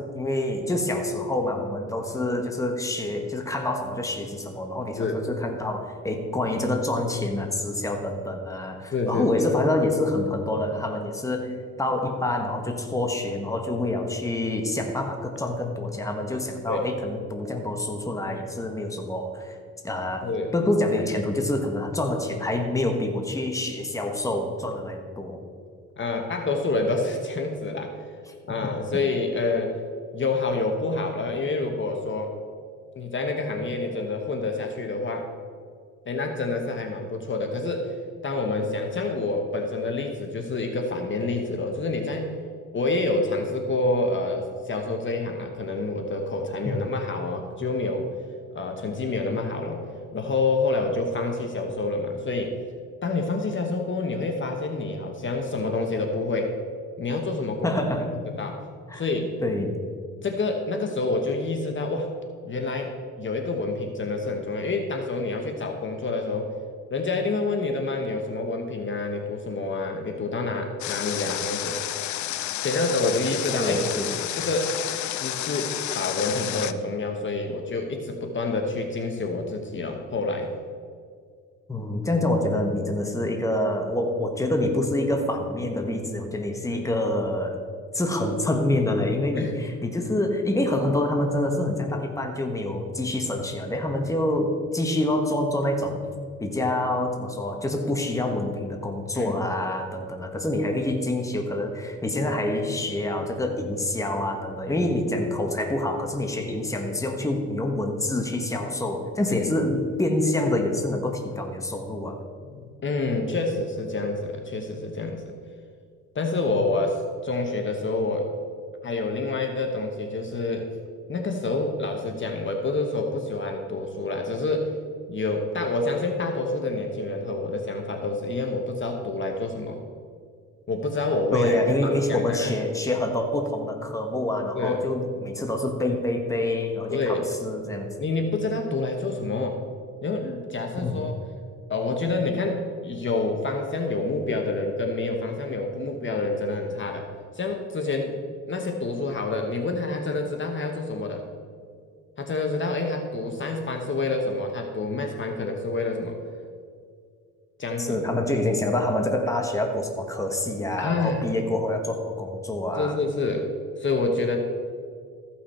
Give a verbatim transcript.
因为就小时候嘛，我们都是就是学，就是看到什么就学习什么，然后你小时候就看到诶关于这个赚钱啊、直销等等啊，然后我也是发现也是很很多人，他们也是到一半然后就辍学，然后就为了去想办法更赚更多钱，他们就想到诶可能读这样多书出来也是没有什么。呃，不不是讲没有前途，就是可能他赚的钱还没有比我去学销售赚的来的多。呃，大多数人都是这样子啦，啊、呃，所以呃有好有不好了，因为如果说你在那个行业你真的混得下去的话，哎，那真的是还蛮不错的。可是当我们想，像我本身的例子就是一个反面例子了，就是你在，我也有尝试过呃销售这一行啊，可能我的口才没有那么好啊，就没有。呃，成绩没有那么好了，然后后来我就放弃销售了嘛。所以，当你放弃销售过后，你会发现你好像什么东西都不会，你要做什么工作都不知道。所以，对，这个那个时候我就意识到，哇，原来有一个文凭真的是很重要。因为当时候你要去找工作的时候，人家一定会问你的嘛，你有什么文凭啊？你读什么啊？你读到哪哪里呀、啊？所以那时候我就意识到，哎，这个知识啊，文凭都很重要，所以我就一直不断的去进修我自己了。后来，嗯，这样子我觉得你真的是一个，我我觉得你不是一个反面的例子，我觉得你是一个是很正面的嘞，因为你你就是因为很很多人他们真的是很像到一半就没有继续升学了，那他们就继续咯做做那种比较怎么说，就是不需要文凭的工作啊等等啊，可是你还可以去进修，可能你现在还学啊这个营销啊等等，因为你讲口才不好，可是你学营销你是用去你用文字去销售，这样子也是变相的也是能够提高你的收入啊。嗯，确实是这样子的，确实是这样子。但是我我中学的时候我还有另外一个东西，就是那个时候老实讲，我不是说不喜欢读书啦，只是。有，但我相信大多数的年轻人和我的想法都是一样，我不知道读来做什么，我不知道我未来的方向。对，因为我们学学很多不同的科目啊，然后就每次都是背背背，然后去考试这样子。你你不知道读来做什么，因为假设说，呃，我觉得你看有方向有目标的人跟没有方向没有目标的人真的很差的。像之前那些读书好的，你问他，他真的知道他要做什么的。他真的知道，哎，他读 science 班是为了什么？他读 math 班可能是为了什么？这样子，他们就已经想到他们这个大学要读什么科系呀、啊，然后毕业过后要做什么工作啊。是是是，所以我觉得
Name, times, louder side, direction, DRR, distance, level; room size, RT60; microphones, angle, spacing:
voice 1, 0.0-19.6 19.8-25.4 46.7-46.9 57.6-58.2 58.9-59.0 59.4-59.8 73.5-74.2 81.7-87.6 87.9-96.0 96.4-112.2 131.3-138.0 140.8-141.1 157.8-163.0, left 1 dB, 10° left, 3 dB, 1.2 m, -27 dB
voice 2, 8.9-9.4 16.7-16.8 20.2-20.5 26.0-27.9 28.5-29.7 30.1-32.3 33.0-35.3 36.1-37.9 38.2-42.3 42.7-48.1 48.5-49.8 50.1-52.6 53.0-56.5 57.0-57.7 58.4-58.6 58.9-59.3 60.2-62.1 62.4-66.5 66.9-71.8 72.6-73.9 74.3-74.7 75.2-80.5 86.7-86.9 89.3-89.6 94.0-94.1 99.1-99.4 104.7-104.8 109.3-109.5 112.4-115.3 116.1-118.3 118.8-120.7 121.1-124.7 125.1-129.8 130.7-132.5 134.5-134.8 136.9-137.3 138.0-139.6 140.0-141.2 141.7-147.1 147.4-148.2 148.5-151.2 152.2-156.2 157.6-158.0 160.8-161.2 162.8-164.4, left 3 dB, 40° left, 4 dB, 1.1 m, -27 dB
Water, 70.8-76.7, left 13 dB, 70° left, 0.5 m, -30 dB
14.5 x 5.8 x 4.3 m, 2.1 s
cardioid pair, 90°, 30 cm